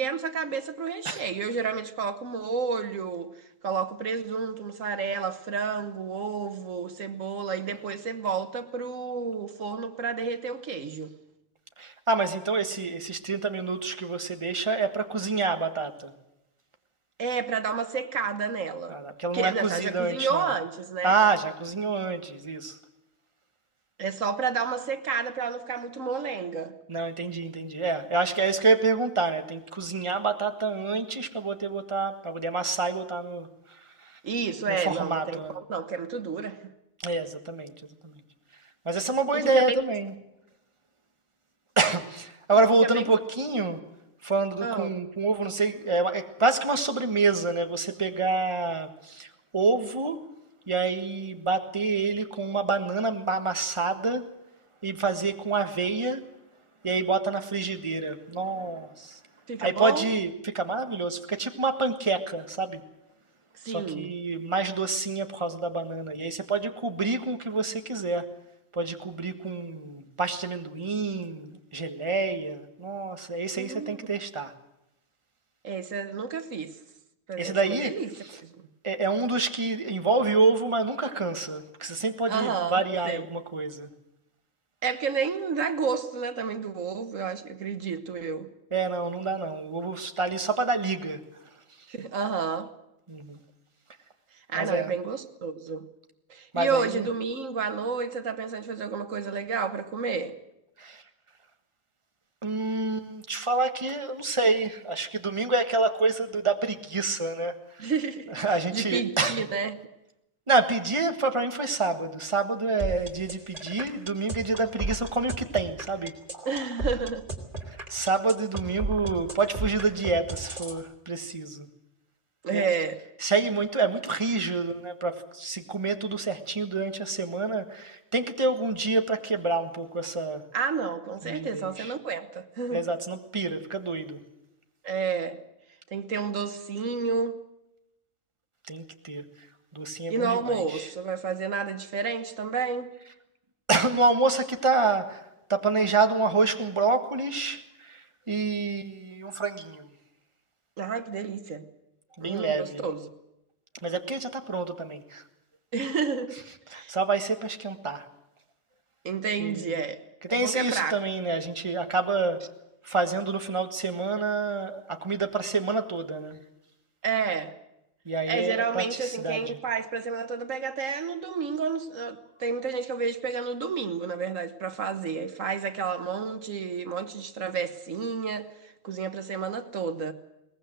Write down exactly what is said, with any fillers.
a cabeça pro recheio. Eu geralmente coloco molho, coloco presunto, mussarela, frango, ovo, cebola e depois você volta pro forno para derreter o queijo. Ah, mas então esse- esses trinta minutos que você deixa é para cozinhar a batata. É, para dar uma secada nela. Ah, porque ela Que não é né, tá, já cozida antes, cozinhou não. antes, né? Ah, já cozinhou antes, isso. É só para dar uma secada para ela não ficar muito molenga. Não, entendi, entendi. É, eu acho que é isso que eu ia perguntar, né? Tem que cozinhar a batata antes para poder botar, para poder amassar e botar no, Isso, no é, não, não tem formato, né? como não, porque é muito dura. É, exatamente, exatamente. Mas essa é uma boa E fica ideia bem. também. E Agora, fica voltando um bem. pouquinho, falando do- Ah, com, com ovo, não sei, é, é quase que uma sobremesa, né? Você pegar ovo e aí bater ele com uma banana amassada e fazer com aveia e aí bota na frigideira. Nossa. fica Aí bom? pode, fica maravilhoso, fica tipo uma panqueca, sabe? Só Sim. que mais docinha por causa da banana. E aí você pode cobrir com o que você quiser. Pode cobrir com pasta de amendoim, geleia. Nossa, esse aí você tem que Hum, testar. Esse eu nunca fiz. Mas Esse deve ser uma daí delícia mesmo. é, é um dos que envolve ovo, mas nunca cansa. Porque você sempre pode Aham, variar em sei. alguma coisa. É porque nem dá gosto, né, também do ovo, eu acho, acredito eu. É, não, não dá não. O ovo está ali só para dar liga. Aham. Uhum. Ah, Mas não, é é. bem gostoso. E Mas hoje, aí. domingo, à noite, você tá pensando em fazer alguma coisa legal pra comer? Hum, te falar que eu não sei. Acho que domingo é aquela coisa do- da preguiça, né? A De gente. pedir, né? Não, pedir foi- pra mim foi sábado. Sábado é dia de pedir, domingo é dia da preguiça, eu como o que tem, sabe? Sábado e domingo pode fugir da dieta se for preciso. Porque É. segue muito, é muito rígido, né? Pra se comer tudo certinho durante a semana, tem que ter algum dia pra quebrar um pouco essa Ah, não, com certeza, senão você rigidez. não aguenta. Exato, senão pira, fica doido. É. Tem que ter um docinho. Tem que ter. Docinho é E bom no demais. almoço, vai fazer nada diferente também? No almoço aqui tá, tá planejado um arroz com brócolis e um franguinho. Ai, que delícia. Bem Hum, leve. gostoso. Mas é porque já tá pronto também. Só vai ser pra esquentar. Entendi, E- é. Porque É tem bom esse- que é isso prático. também, né? A gente acaba fazendo no final de semana a comida pra semana toda, né? É. E aí É, é geralmente, assim, quem praticidade. faz pra semana toda pega até no domingo. ou no- Tem muita gente que eu vejo pegando no domingo, na verdade, pra fazer. Aí faz aquela monte, monte de travessinha, cozinha pra semana toda.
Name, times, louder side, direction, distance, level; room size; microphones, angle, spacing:
voice 1, 0.0-11.1 17.2-19.0 19.3-21.1 24.0-26.7 34.2-36.6 39.3-39.8 42.8-43.1 44.6-44.9 59.5-60.1 63.5-64.1 73.6-74.1 75.6-76.8 77.3-78.1 78.4-78.7 82.3-83.2 84.8-88.5 91.9-92.7 94.5-95.9 96.3-100.3 107.8-108.3 108.7-109.8 116.4-117.3 122.4-123.0 130.5-132.8 134.8-135.4 135.9-137.4 140.1-142.9 150.8-151.7 152.2-153.1 155.7-156.4 156.7-157.0 159.0-160.0 160.3-160.9 167.0-167.5 168.3-180.1, right 5 dB, 85° right, 1.7 m, -30 dB
voice 2, 11.8-16.1 18.9-20.5 21.0-22.8 26.9-33.5 34.0-34.1 34.7-35.6 37.0-37.7 38.0-38.2 38.8-40.1 41.8-43.8 44.2-50.2 50.7-54.2 54.8-56.2 56.8-59.2 59.6-62.8 63.6-68.2 68.7-74.5 77.4-77.9 78.8-83.9 88.7-91.2 93.1-93.4 94.5-94.9 96.5-97.1 100.8-101.0 102.4-107.9 108.3-109.4 110.5-116.1 117.9-121.7 122.5-122.7 123.2-130.4 131.2-131.9 132.7-134.2 138.7-139.2 139.7-140.9 143.7-145.2 145.5-149.9 152.2-152.8 153.8-155.2 156.7-158.0 159.4-159.8 160.3-162.4 162.8-166.4 168.0-169.6, right 3 dB, 25° right, 1.6 m, -27 dB
sound 1, 112.8-120.8, right 2 dB, 40° right, 3.2 m, -33 dB
21.5 x 19.5 x 7.9 m
omnidirectional pair, 1.3 m